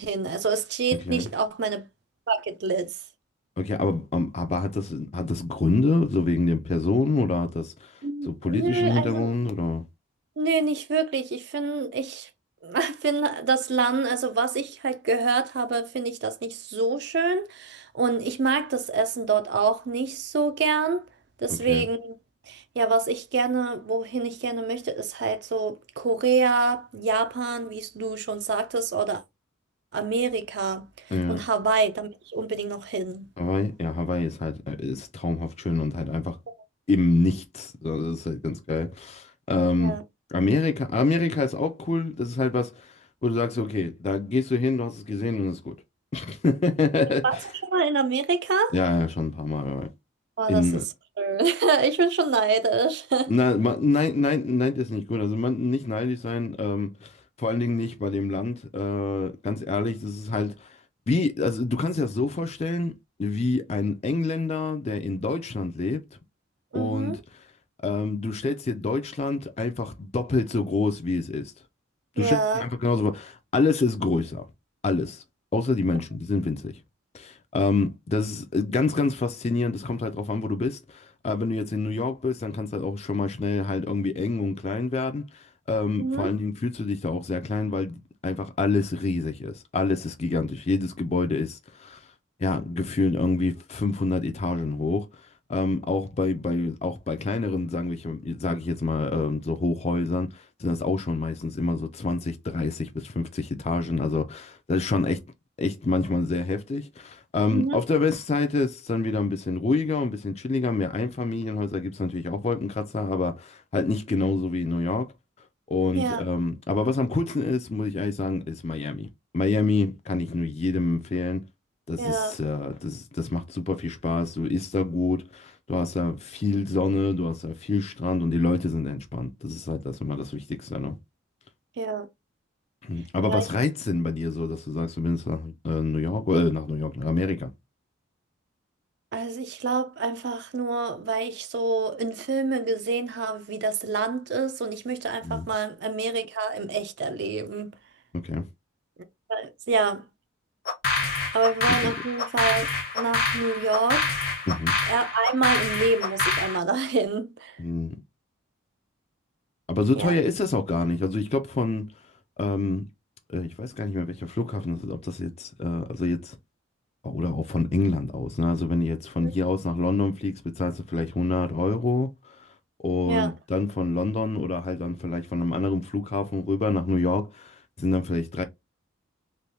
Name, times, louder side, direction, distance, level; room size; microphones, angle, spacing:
voice 1, 0.0-1.8 2.3-2.9 8.0-9.3 10.4-12.3 12.6-21.0 21.4-22.1 22.5-29.2 29.9-30.8 31.3-33.2 39.8-40.0 47.2-47.4 47.6-48.8 50.4-50.6 51.2-53.3 66.7-67.2 72.2-72.6 86.0-86.3 107.5-107.8 116.0-116.2 122.0-122.3 131.8-132.1 133.2-133.5 139.1-147.7 149.3-150.0 151.3-152.7 152.9-154.1 154.9-157.6 160.0-160.1 169.2-169.3 173.1-173.3, right 4 dB, 55° right, 0.4 m, -26 dB
voice 2, 3.6-7.9 8.2-9.8 21.5-21.9 31.1-31.4 33.4-36.4 36.9-40.0 40.3-42.9 43.2-45.7 46.1-47.4 48.7-49.9 50.5-50.8 53.3-57.1 57.4-60.8 61.1-62.9 63.2-66.0 66.7-67.2 67.8-71.5 72.2-74.5 74.8-75.2 75.5-76.7 77.1-92.0 92.4-95.1 95.5-105.2 105.6-115.1 115.7-119.1 119.3-121.4 121.9-131.0 132.8-137.5 145.2-145.5 148.2-148.5 151.1-151.2 151.7-151.9 154.5-154.8 157.6-158.0 159.7-161.9 162.4-162.8 163.3-166.3 167.0-172.4 172.8-178.4, left 3 dB, 30° left, 0.3 m, -26 dB
spacey claps, 150.7-156.6, left 4 dB, 45° left, 0.7 m, -26 dB
3.2 x 2.2 x 2.7 m
head